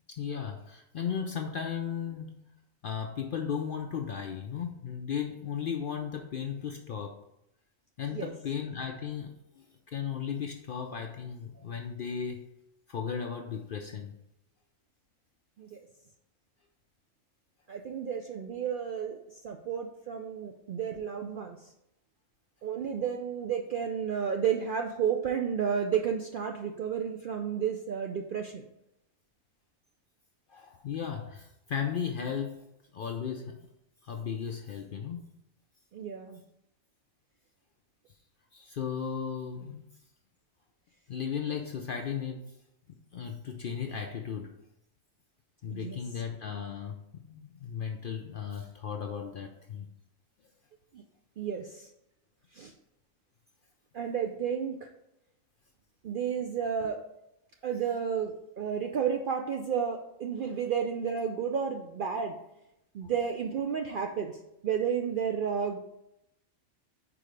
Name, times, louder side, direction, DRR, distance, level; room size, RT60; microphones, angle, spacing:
voice 1, 0.1-2.5 2.8-7.2 8.0-12.5 12.9-14.1 30.5-32.7 32.9-33.6 34.0-35.2 38.5-39.9 41.1-42.6 42.9-44.5 45.6-49.9 63.0-63.1, left 7 dB, 60° left, 4 dB, 0.5 m, -36 dB
voice 2, 17.7-19.2 19.4-21.6 22.6-28.6 35.9-36.4 45.7-46.0 50.9-51.0 51.4-51.9 52.6-52.7 53.9-54.9 56.0-57.1 57.6-62.4 62.9-64.4 64.6-65.8, right 7 dB, 65° right, 3 dB, 0.5 m, -32 dB
4.9 x 4.6 x 5.1 m, 0.83 s
omnidirectional pair, 1.4 m